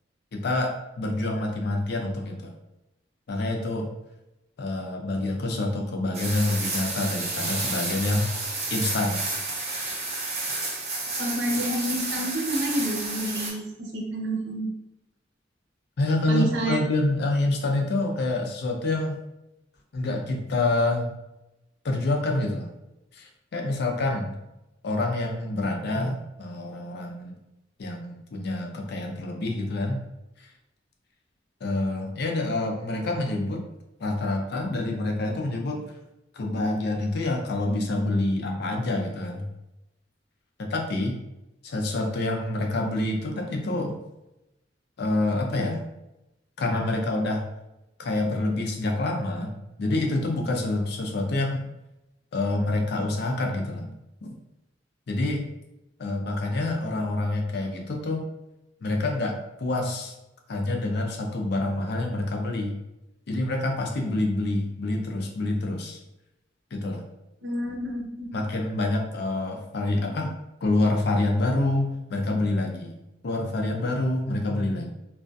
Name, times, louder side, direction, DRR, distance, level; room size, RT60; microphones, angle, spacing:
voice 1, 0.3-2.5 3.3-3.9 4.6-8.3 8.7-9.2 16.0-19.2 19.9-21.1 21.8-22.7 23.1-24.3 24.8-27.3 27.8-30.0 31.6-33.7 34.0-35.9 36.3-39.5 40.6-41.2 41.6-44.0 45.0-45.8 46.6-47.4 48.0-49.5 49.8-51.7 52.3-53.9 54.2-54.3 55.1-55.5 56.0-58.2 58.8-60.1 60.5-62.7 63.3-66.0 66.7-67.0 68.3-70.3 70.6-72.9 73.2-74.9, left 2 dB, 60° left, 2 dB, 0.4 m, -27 dB
plastic bag rain white noise, 6.1-13.5, right 2 dB, 35° right, 0.7 m, -31 dB
voice 2, 11.2-14.7 16.3-16.8 67.4-68.3, right 1 dB, 75° right, 0 dB, 0.6 m, -29 dB
2.4 x 2.2 x 2.5 m, 0.92 s
head